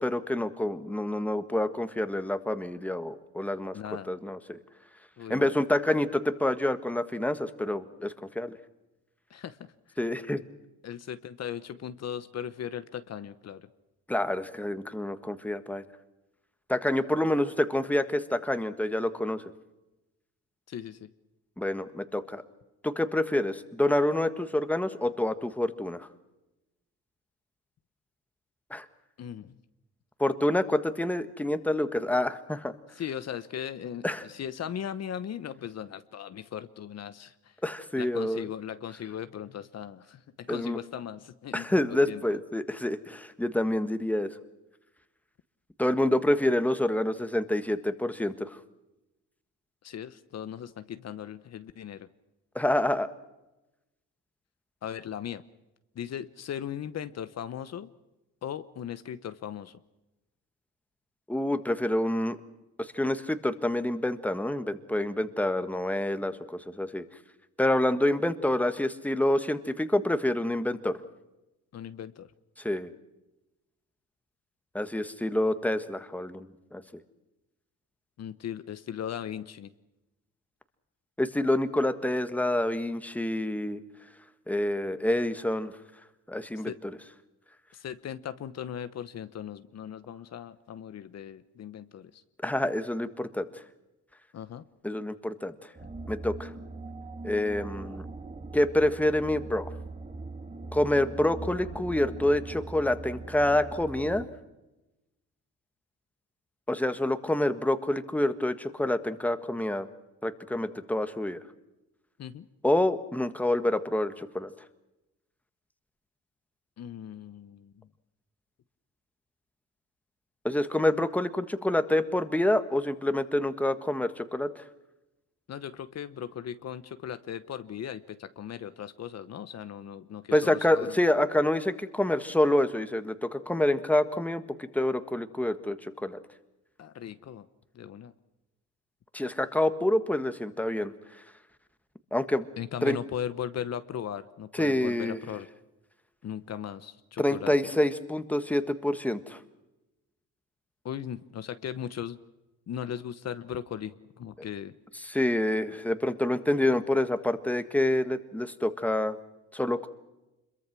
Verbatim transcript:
pero que no, co- no, no, no pueda confiarle en la familia o, o las Nada. mascotas, no sé. En Uy, vez de un tacañito te puede ayudar con las finanzas, pero es confiable. Sí, el setenta y ocho punto dos prefiere el tacaño, claro. claro, es que uno no confía para tacaño, por lo menos usted confía que es tacaño, entonces ya lo conoce. Sí, sí, sí. Bueno, me toca. ¿Tú qué prefieres? ¿Donar uno de tus órganos o toda tu fortuna? Mm. ¿Fortuna? ¿Cuánto tiene? Quinientas lucas. Ah, Sí, o sea, es que eh, si es a mí, a mí, a mí, no, pues donar todas mis fortunas. La sí, consigo, obvio. la consigo de pronto hasta, la Es consigo hasta más en poco tiempo. después, sí, sí. Yo también diría eso. Todo el mundo prefiere los órganos, sesenta y siete por ciento. Así es, todos nos están quitando el, el dinero. A ver, la mía. Dice, ser un inventor famoso o un escritor famoso. Uy, prefiero un... Es que un escritor también inventa, ¿no? Inven- puede inventar novelas o cosas así. Pero hablando de inventor, así estilo científico, prefiero un inventor. Un inventor. Sí, así estilo Tesla o algo así. Un til- estilo Da Vinci. Estilo Nikola Tesla, Da Vinci, eh, Edison, así Se- inventores. setenta punto nueve por ciento nos, no nos vamos a, a morir de, de inventores. Ah, eso es lo importante. Ajá. Eso es lo importante. Me toca. Em, ¿qué prefiere mi bro? ¿Comer brócoli cubierto de chocolate en cada comida? O sea, solo comer brócoli cubierto de chocolate en cada comida prácticamente toda su vida. Ujú. O nunca volver a probar el chocolate. Mm, O sea, ¿es comer brócoli con chocolate de por vida o simplemente nunca va a comer chocolate? No, yo creo que brócoli con chocolate de por vida y pues ya comeré otras cosas, ¿no? O sea, no, no, no que Pues solo acá, sea. sí, acá no dice que comer solo eso, dice, le toca comer en cada comida un poquito de brócoli cubierto de chocolate. Ah, rico, de una. Si es cacao puro, pues le sienta bien. Aunque En cambio, no trein- poder volverlo a probar, no poder volver a sí, probar nunca más treinta y chocolate. seis punto siete por ciento. Uy, o sea que muchos no les gusta el brócoli, como que, Sí, de pronto lo entendieron por esa parte de que le- les toca solo.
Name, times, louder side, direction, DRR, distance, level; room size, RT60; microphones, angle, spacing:
voice 1, 0.0-3.8 4.0-4.6 5.3-8.5 10.0-10.4 14.1-15.8 16.7-19.4 21.6-22.4 22.8-26.1 28.7-28.8 30.2-32.7 34.0-34.2 37.6-38.5 40.5-40.8 41.5-44.3 45.8-48.6 52.5-53.1 61.3-62.4 62.8-67.0 67.6-71.0 72.6-72.9 74.7-76.8 81.2-83.8 84.5-85.7 86.3-87.0 92.4-93.5 94.8-95.5 96.1-96.5 97.2-98.0 98.5-99.7 100.7-104.2 106.7-109.9 110.2-111.4 112.6-114.5 120.4-124.6 130.3-136.2 139.1-140.9 142.1-142.5 142.8-143.0 144.5-145.2 147.2-149.4 155.0-159.2 159.5-159.9, left 1 dB, 5° left, 10 dB, 1.6 m, -27 dB
voice 2, 3.7-4.1 5.2-5.5 9.3-9.7 10.8-13.7 20.7-21.1 29.2-29.6 33.0-37.3 38.0-42.4 49.8-52.1 54.8-55.4 55.9-57.9 58.4-59.8 71.7-72.3 78.2-79.7 86.7-86.8 87.7-92.6 94.3-94.6 112.2-112.5 116.8-117.9 125.5-131.0 136.8-137.5 137.7-138.1 142.6-145.5 146.2-147.7 150.8-152.2 152.7-154.7, left 9 dB, 60° left, 12 dB, 1.0 m, -38 dB
sound 1, 95.7-104.3, right 3 dB, 25° right, 2.0 m, -41 dB
26.0 x 22.5 x 6.1 m, 0.99 s
cardioid pair, 90°, 30 cm